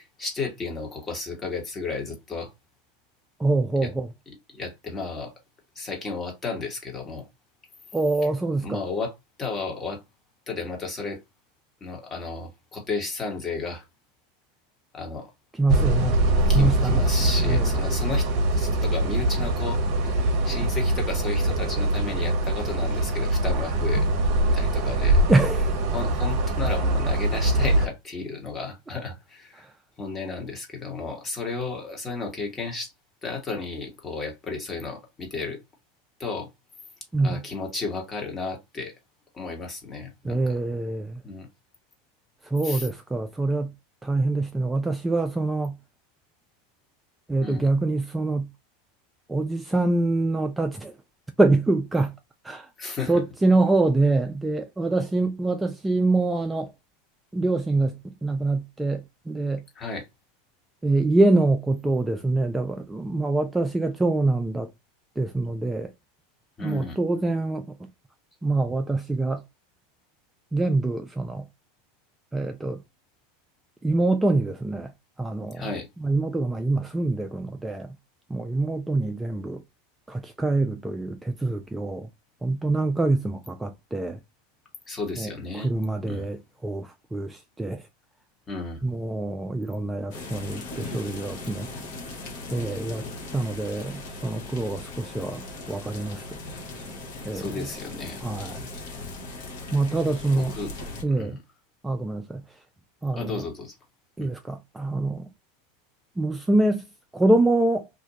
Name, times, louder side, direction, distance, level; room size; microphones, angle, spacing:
voice 1, 0.0-2.5 3.8-3.9 4.5-5.3 5.7-7.2 8.6-9.1 9.4-10.0 10.5-11.2 11.8-13.8 14.9-15.3 16.4-18.3 18.5-24.1 24.5-25.2 25.9-29.6 30.0-32.9 33.2-35.6 36.2-36.5 37.2-38.9 39.3-40.5 41.2-41.5 42.6-42.9 47.4-47.7 52.8-53.1 59.8-60.0 66.6-67.0 75.5-75.9 84.9-85.7 86.1-86.3 88.5-88.8 97.3-98.2 100.3-100.7 101.2-101.3 103.1-103.7 104.2-104.3, left 4 dB, 25° left, 1.2 m, -33 dB
voice 2, 3.4-4.1 7.9-8.8 15.5-16.2 16.5-17.1 17.5-17.7 25.3-25.8 29.5-29.7 37.1-37.4 40.2-41.2 42.4-43.7 44.0-45.8 47.3-48.5 49.3-51.0 51.4-52.1 52.4-52.7 53.1-56.7 57.3-59.6 60.8-64.7 65.2-65.9 66.6-67.9 68.4-69.4 70.5-71.5 72.3-72.8 73.8-74.9 75.2-78.0 78.3-79.6 80.1-82.1 82.4-84.2 85.2-87.9 88.8-91.7 92.5-93.1 93.3-96.3 97.2-97.7 98.2-98.7 99.7-100.6 101.0-101.4 101.8-102.6 103.0-103.4 104.2-105.3 106.2-107.9, right 2 dB, 10° right, 0.3 m, -25 dB
sound 1, 15.7-27.9, right 1 dB, 45° right, 0.7 m, -23 dB
sound 2, 90.1-101.0, left 2 dB, 55° left, 1.0 m, -38 dB
2.5 x 2.2 x 2.8 m
hypercardioid pair, 90°, 0 cm